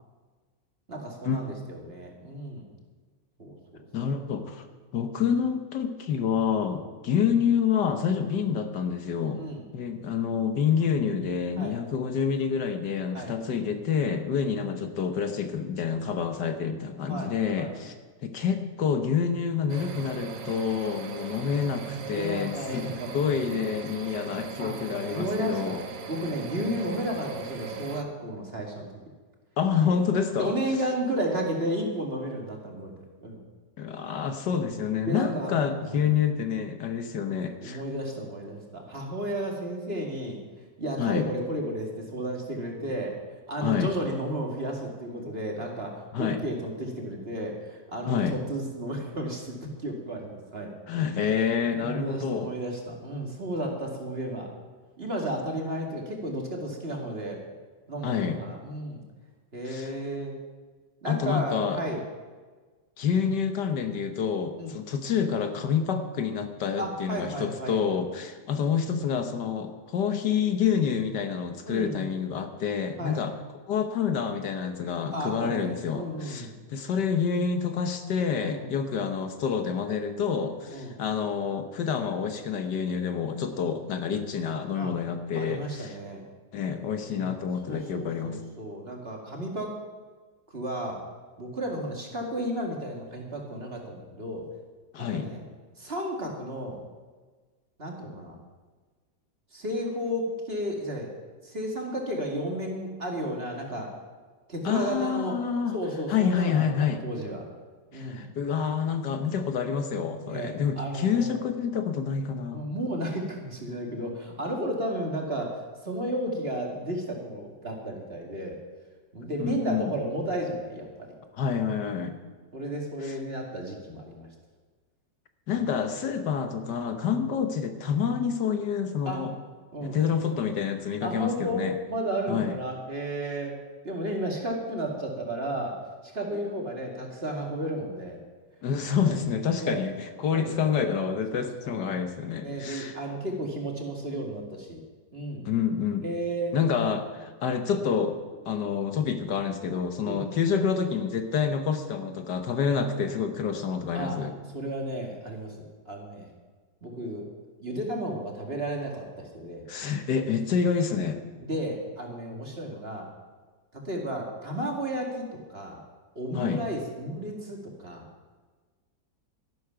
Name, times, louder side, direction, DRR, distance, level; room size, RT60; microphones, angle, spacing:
voice 1, 0.9-2.7 3.4-3.9 9.4-9.6 11.6-11.8 13.1-13.3 14.3-14.5 17.1-17.3 17.6-17.8 22.1-23.2 24.6-24.8 25.1-25.8 26.1-28.9 29.8-29.9 30.4-32.9 33.2-33.4 35.1-35.5 35.8-36.1 37.6-40.4 40.8-43.1 43.5-49.5 49.8-50.7 51.7-54.5 55.0-57.4 57.9-59.0 59.5-60.4 61.0-62.0 64.6-64.7 66.8-67.8 71.6-72.1 73.0-73.2 75.1-76.5 78.4-78.7 80.7-81.0 83.5-83.6 84.7-85.0 85.3-86.2 87.1-87.4 87.6-89.7 90.5-91.0 91.4-94.5 95.0-95.4 95.8-96.8 97.8-98.4 99.5-101.1 101.4-103.9 104.5-105.4 105.7-107.5 107.9-108.3 110.3-111.4 112.5-118.6 119.1-121.1 122.5-124.3 127.1-127.2 129.1-129.2 129.7-130.0 131.0-133.6 133.8-135.8 136.0-138.2 139.0-139.2 139.6-139.8 140.3-140.6 141.3-141.9 142.4-144.8 145.1-145.5 146.0-146.6 150.0-150.2 153.9-154.2 154.5-156.3 156.8-157.3 157.6-159.7 161.4-163.1 163.7-165.8 166.2-168.1, right 1 dB, 35° right, 0 dB, 2.3 m, -33 dB
voice 2, 3.9-4.7 4.9-9.4 9.7-17.9 18.2-22.9 23.1-25.8 29.6-30.5 33.8-37.8 41.0-41.3 43.6-43.9 46.1-46.4 48.0-48.4 50.9-52.5 58.0-58.4 59.6-59.9 61.1-61.8 63.0-73.3 73.7-85.9 86.5-88.4 94.9-95.3 104.6-105.7 106.1-107.0 107.9-112.6 119.4-119.9 121.4-122.1 123.0-123.1 125.5-129.3 129.8-131.7 132.3-132.5 138.6-139.9 140.2-143.0 145.4-146.0 146.5-148.2 148.4-154.3 159.7-161.2 166.3-166.6, left 7 dB, 75° left, 7 dB, 1.6 m, -28 dB
sound 1, 19.7-28.0, right 5 dB, 85° right, 1.7 m, -39 dB
13.0 x 11.5 x 5.8 m, 1.4 s
omnidirectional pair, 1.9 m